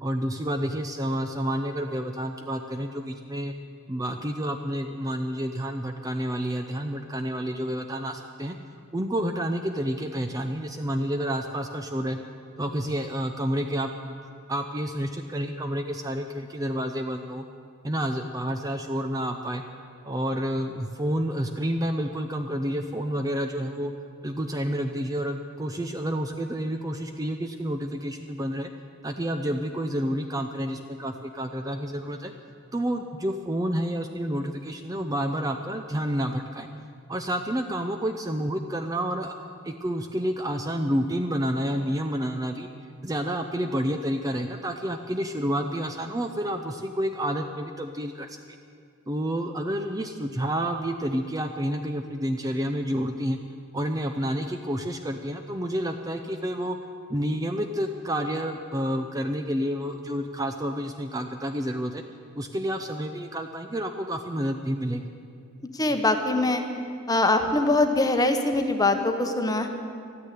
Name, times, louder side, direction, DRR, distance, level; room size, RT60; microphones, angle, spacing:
voice 1, 0.0-3.5 3.9-8.6 8.9-12.2 12.6-14.2 14.5-17.4 17.8-19.6 20.0-23.9 24.2-28.7 29.0-32.3 32.7-36.7 37.1-39.3 39.6-42.7 43.0-48.4 49.1-53.4 53.7-56.8 57.1-62.0 62.4-65.0, equal, 15° right, 6 dB, 0.5 m, -29 dB
voice 2, 65.7-66.6 67.1-69.7, left 2 dB, 15° left, 6 dB, 1.0 m, -23 dB
13.5 x 9.6 x 10.0 m, 2.3 s
head